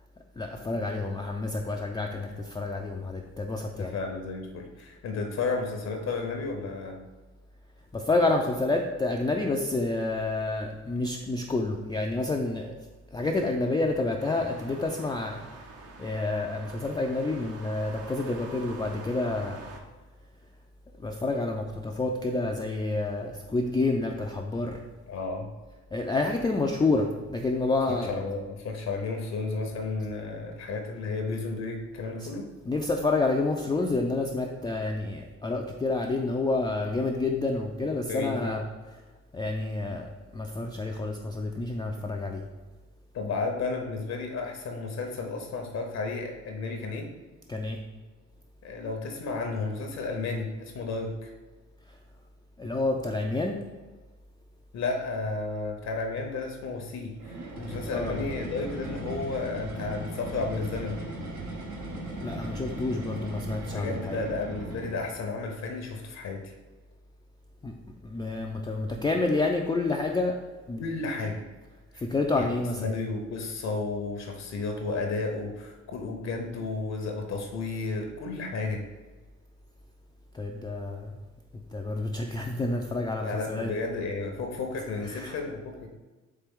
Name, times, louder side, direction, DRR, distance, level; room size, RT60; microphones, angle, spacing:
voice 1, 0.4-3.9 7.9-12.7 13.1-15.6 16.0-19.6 21.0-24.8 25.9-28.2 32.2-32.3 32.7-38.6 39.3-42.4 47.5-47.8 52.6-53.6 57.9-58.2 62.2-64.2 67.6-67.7 68.0-70.3 70.7-70.8 72.0-72.9 80.3-81.1 81.7-83.7 85.0-85.4, left 2 dB, 15° left, 1 dB, 0.3 m, -29 dB
voice 2, 3.8-7.0 25.1-25.5 27.9-32.5 38.1-38.6 43.1-47.1 48.6-51.3 54.7-61.0 63.7-66.5 70.8-71.4 71.9-72.0 72.3-78.8 83.2-85.9, left 3 dB, 60° left, 3 dB, 0.7 m, -33 dB
sound 1, 14.2-19.8, right 3 dB, 55° right, 0.7 m, -46 dB
sound 2, 57.2-65.2, right 2 dB, 75° right, 1.1 m, -37 dB
4.4 x 3.3 x 3.6 m, 1.2 s
cardioid pair, 90°, 30 cm